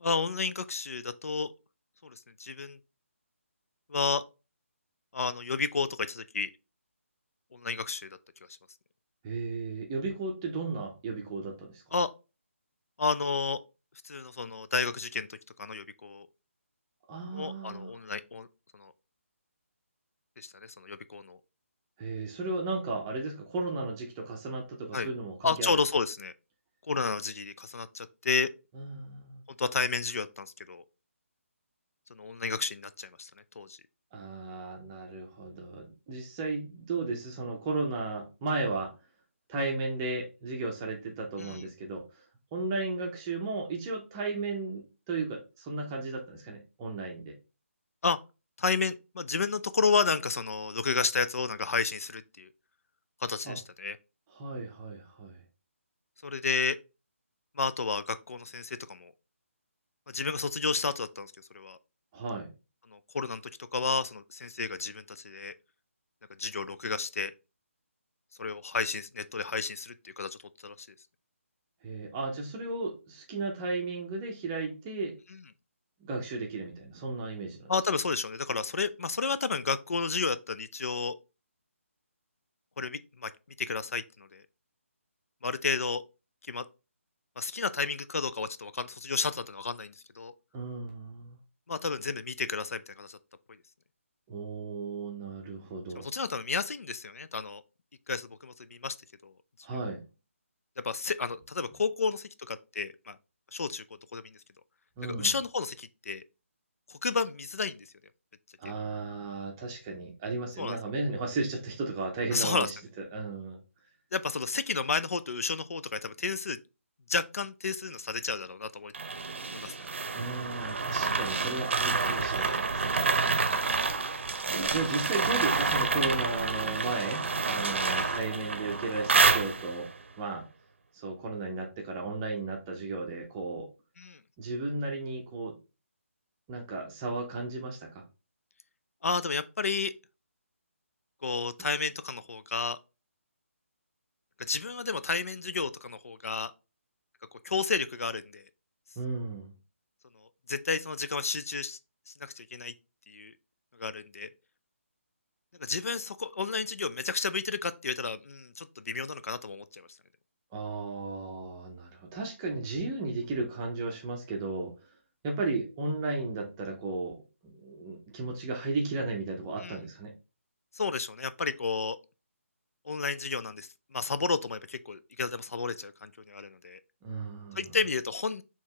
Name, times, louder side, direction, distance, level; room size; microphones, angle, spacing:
voice 1, 0.0-1.5 2.0-2.8 3.9-4.2 5.1-6.5 7.5-8.2 11.9-12.1 13.0-13.6 14.0-15.3 15.6-16.3 17.3-18.5 18.7-18.9 20.4-21.4 24.9-25.1 25.4-26.3 26.9-28.5 29.6-30.8 32.1-33.3 33.6-33.8 41.4-41.6 48.0-48.2 48.6-52.5 53.2-54.0 56.2-56.8 57.6-59.1 60.1-61.8 62.9-63.4 63.7-65.5 66.4-67.3 68.4-70.9 75.3-75.4 77.7-81.2 82.8-83.3 83.6-84.4 85.4-86.0 86.5-86.6 87.4-90.3 91.7-93.2 96.0-97.6 98.1-99.0 99.2-99.3 100.8-103.2 103.5-103.8 104.1-104.4 105.0-106.2 106.9-107.9 110.6-110.8 112.3-112.7 114.1-116.6 117.1-118.9 119.5-119.8 122.3-122.6 127.9-128.2 134.0-134.2 139.0-139.9 141.2-142.8 144.4-146.5 147.4-148.4 150.5-151.8 152.1-152.7 153.1-153.3 153.7-154.3 155.6-159.9 169.6-169.8 170.7-172.0 172.9-176.8 177.6-178.4, left 4 dB, 80° left, 0.4 m, -31 dB
voice 2, 9.2-11.8 17.1-17.9 22.0-25.8 28.7-29.4 34.1-38.9 39.5-42.2 42.5-47.3 53.4-53.6 54.3-55.4 62.1-62.5 71.8-75.1 76.0-77.7 90.5-91.4 94.3-96.1 99.6-100.0 105.0-105.3 108.6-113.6 120.1-123.2 124.4-129.9 130.2-130.4 130.9-133.7 134.4-135.5 136.5-138.0 149.0-149.5 160.5-164.7 165.2-170.1 177.0-177.8, right 3 dB, 10° right, 0.5 m, -34 dB
sound 1, 118.9-129.9, right 4 dB, 55° right, 0.6 m, -28 dB
4.6 x 2.9 x 3.3 m
hypercardioid pair, 170°, 8 cm